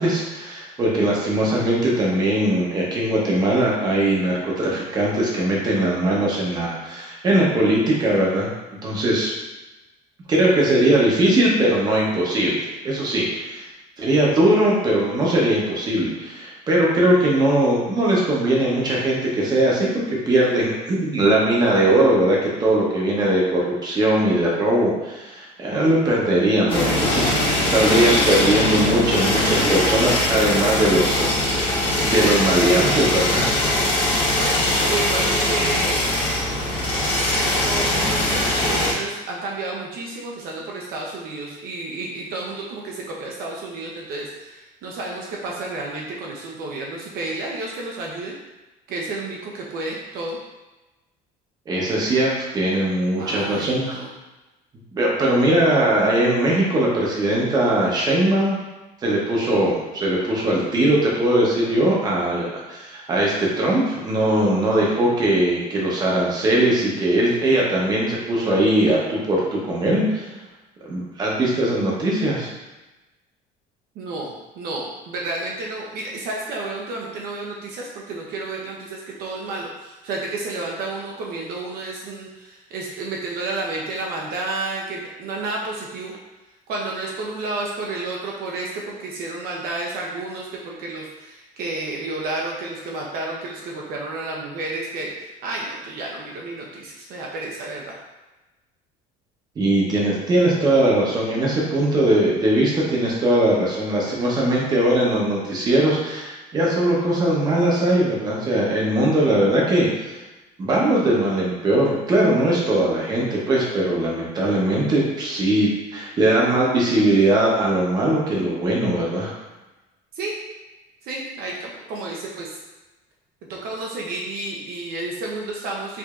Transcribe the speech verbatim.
porque lastimosamente también aquí en Guatemala hay narcotraficantes que meten las manos en la, en la política, ¿verdad? Entonces, creo que sería difícil, pero no imposible. Eso sí, sería duro, pero no sería imposible. Pero creo que no, no les conviene a mucha gente que sea así porque pierden la mina de oro, ¿verdad? Que todo lo que viene de corrupción y de robo, eh, lo perderían, ¿no? Estarían perdiendo muchas, muchas personas, además de los, de los maleantes, ¿verdad? Ellos han cambiado muchísimo, empezando por Estados Unidos, y, y, y todo el mundo como que se copia de Estados Unidos, entonces no sabemos qué pasa realmente con estos gobiernos y pedirle a Dios que nos ayude, que es el único que puede todo. Eso es cierto, tienen mucha Ay, razón. no. Pero, pero mira, ahí en México la presidenta Sheinbaum se le puso, se le puso al tiro, te puedo decir yo, a, a este Trump. No, no dejó que, que los aranceles y que él, ella también se puso ahí a tú por tú con él. ¿Has visto esas noticias? No, no, realmente no. Mira, ¿sabes que ahora últimamente no veo noticias porque no quiero ver noticias que todo es malo? O sea, de que se levanta uno comiendo, uno es, un- es metiéndole a la mente la maldad, que no es nada positivo. Cuando no es por un lado, es por el otro, por este, porque hicieron maldades algunos, que porque los que violaron, que los que mataron, que los que golpearon a las mujeres, que... Ay, no, yo ya no miro ni noticias, me da pereza, de ¿verdad? Y tienes, tienes toda la razón, en ese punto de, de vista tienes toda la razón. Lastimosamente ahora en los noticieros ya solo cosas malas hay, ¿verdad? O sea, el mundo, la verdad que vamos de mal en peor. Claro, no es toda la gente, pues, pero lamentablemente sí le dan más visibilidad a lo malo que lo bueno, ¿verdad? Sí, sí, ahí co- como dice, pues, le toca a uno seguir y, y en este mundo estamos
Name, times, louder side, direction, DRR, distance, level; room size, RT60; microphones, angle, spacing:
voice 1, 0.0-8.5 8.8-9.3 10.3-13.6 14.0-31.7 32.0-33.5 51.7-54.0 54.9-58.6 59.0-70.3 70.9-72.5 99.6-110.2 110.6-119.3, right 1 dB, 25° right, -4 dB, 0.8 m, -20 dB
sound 1, 26.7-38.9, left 1 dB, 30° left, 1.0 m, -21 dB
voice 2, 34.3-36.1 37.4-48.3 48.9-50.4 53.2-54.1 74.0-86.1 86.7-98.0 120.1-120.3 121.0-122.6 123.5-126.0, right 2 dB, 55° right, -2 dB, 0.6 m, -31 dB
4.8 x 2.6 x 2.4 m, 1.1 s
cardioid pair, 160°, 18 cm